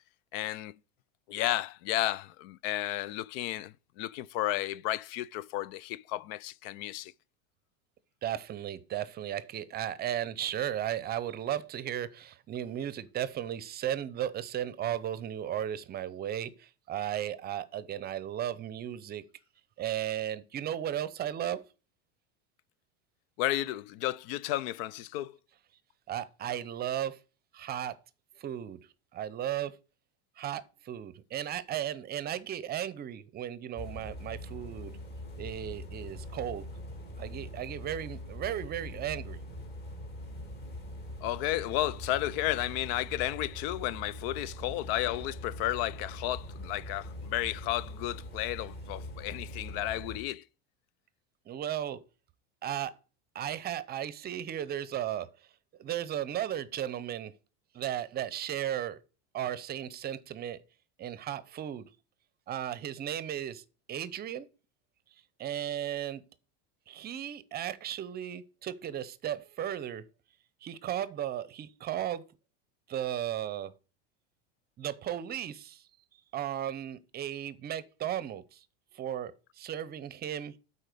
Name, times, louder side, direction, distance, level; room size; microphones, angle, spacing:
voice 1, 0.3-0.7 1.3-7.1 23.4-25.3 41.2-50.4, left 14 dB, 60° left, 0.5 m, -33 dB
voice 2, 8.2-19.2 19.8-21.6 26.1-27.2 27.5-28.0 28.4-28.8 29.1-29.8 30.4-34.9 35.4-36.6 37.2-39.4 44.6-44.7 51.5-52.0 52.6-52.9 53.3-55.3 55.8-57.3 57.7-59.0 59.3-60.6 61.0-61.8 62.5-64.5 65.4-66.2 66.9-70.0 70.6-72.2 72.9-73.7 74.8-75.8 76.3-78.6 78.9-80.6, right 11 dB, 30° right, 0.7 m, -35 dB
sound 1, 33.8-50.2, left 1 dB, 30° left, 2.8 m, -43 dB
9.0 x 4.2 x 6.7 m
supercardioid pair, 135°, 33 cm